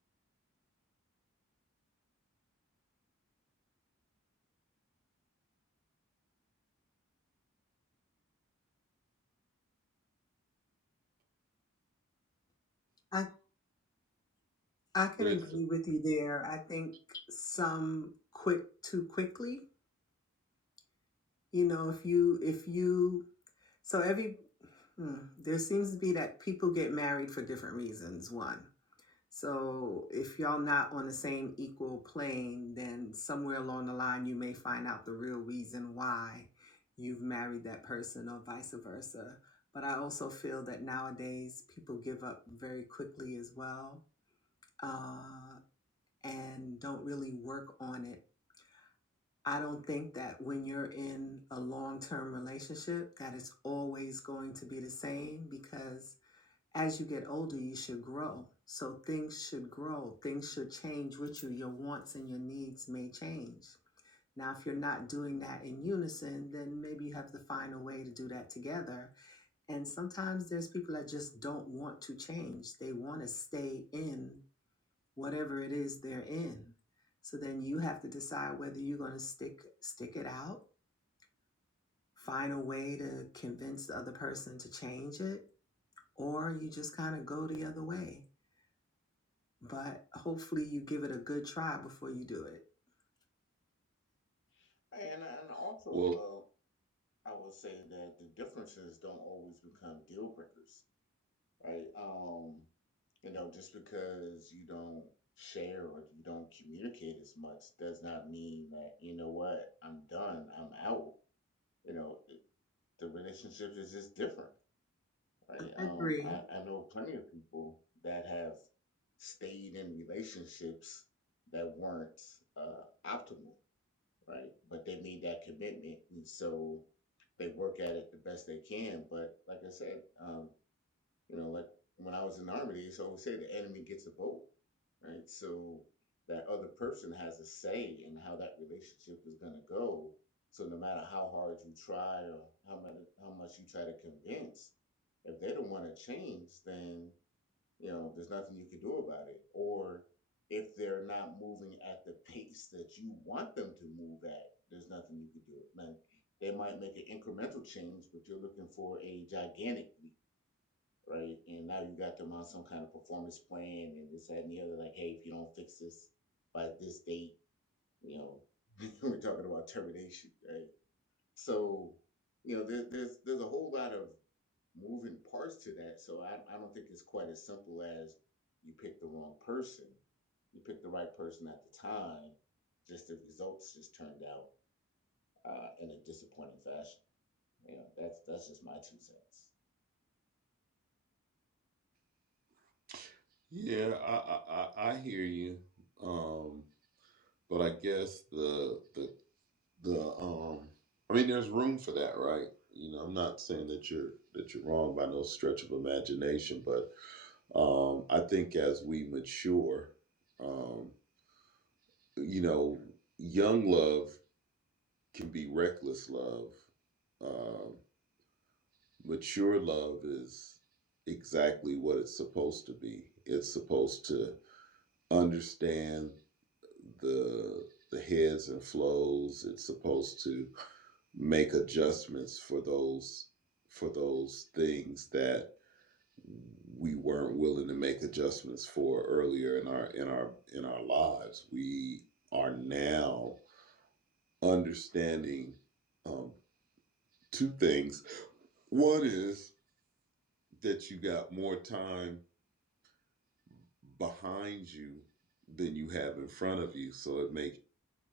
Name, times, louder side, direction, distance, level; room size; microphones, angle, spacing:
voice 1, 14.9-16.9 17.4-18.1 18.3-19.6 21.5-23.2 23.9-24.3 25.0-28.6 29.4-36.5 37.0-39.4 39.7-41.5 41.9-44.0 44.8-45.6 46.2-48.2 49.4-56.0 56.7-63.7 64.4-69.4 69.7-74.4 75.2-76.6 77.3-79.5 79.8-80.6 82.2-85.4 86.2-88.2 89.6-92.6 115.8-116.4, left 2 dB, 20° left, 0.5 m, -38 dB
voice 2, 94.9-96.4 97.2-100.8 101.6-102.6 103.2-105.1 105.4-111.1 111.8-112.4 113.0-114.5 115.5-117.7 118.0-118.6 119.2-121.0 121.5-123.5 124.3-126.8 127.4-130.5 131.3-131.7 132.0-134.4 135.0-135.8 136.3-140.1 140.5-144.7 145.2-147.1 147.8-150.0 150.5-156.0 156.4-160.1 161.1-166.1 166.5-167.3 168.0-168.4 168.8-170.7 171.4-171.9 172.4-174.1 174.7-178.1 178.6-180.0 180.6-182.3 182.9-184.4 185.4-187.0 187.6-189.4, left 2 dB, 55° left, 0.7 m, -43 dB
voice 3, 193.5-195.6 196.0-196.6 197.5-199.1 199.8-200.7 201.1-202.5 202.8-209.9 210.4-210.9 212.2-212.8 213.2-214.1 215.1-216.5 217.2-217.8 219.0-220.5 221.1-224.7 225.1-226.1 226.9-227.6 227.9-230.8 231.1-233.2 233.7-235.4 236.3-242.0 242.3-243.3 244.4-245.5 246.0-246.3 247.3-248.3 248.7-249.5 250.6-252.2 253.8-255.0 255.5-257.6, right 4 dB, 40° right, 0.4 m, -34 dB
6.0 x 2.1 x 2.3 m
head